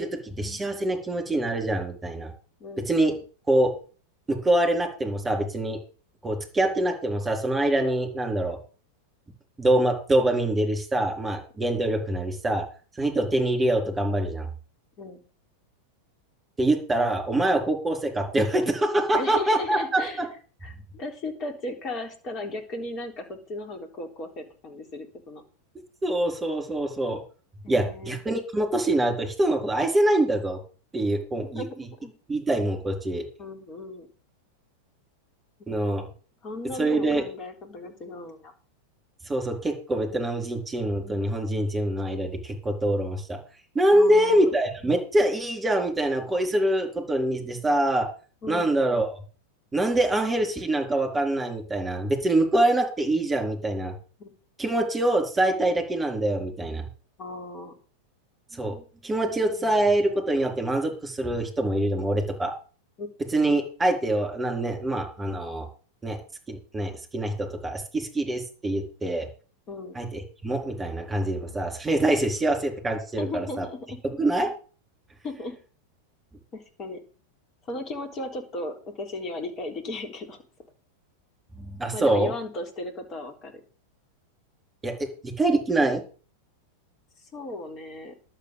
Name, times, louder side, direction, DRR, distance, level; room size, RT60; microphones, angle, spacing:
voice 1, 0.0-2.3 2.9-3.1 3.5-3.7 4.3-5.8 6.2-8.6 9.6-12.6 13.0-14.5 16.6-20.3 26.0-27.2 27.7-30.6 30.9-31.6 32.3-33.3 35.7-36.0 36.8-37.2 39.3-43.4 43.7-48.1 48.5-49.2 49.7-53.9 54.6-56.8 58.5-58.8 59.0-62.5 63.3-65.7 66.0-66.2 66.5-69.3 69.9-73.6 74.0-74.5 81.6-82.3 84.8-86.0, right 1 dB, 10° right, 4 dB, 4.1 m, -25 dB
voice 2, 19.1-20.2 20.6-25.4 27.6-28.2 31.4-32.1 33.4-34.1 35.6-35.8 36.4-38.5 43.9-44.5 48.4-48.7 54.2-54.3 57.2-57.8 63.0-63.1 69.7-70.0 73.2-74.0 75.2-75.6 76.5-77.0 77.6-80.4 81.9-83.5 87.2-88.2, left 2 dB, 30° left, 5 dB, 3.6 m, -36 dB
11.5 x 7.5 x 7.3 m, 0.37 s
figure-of-eight pair, 90°, 0 cm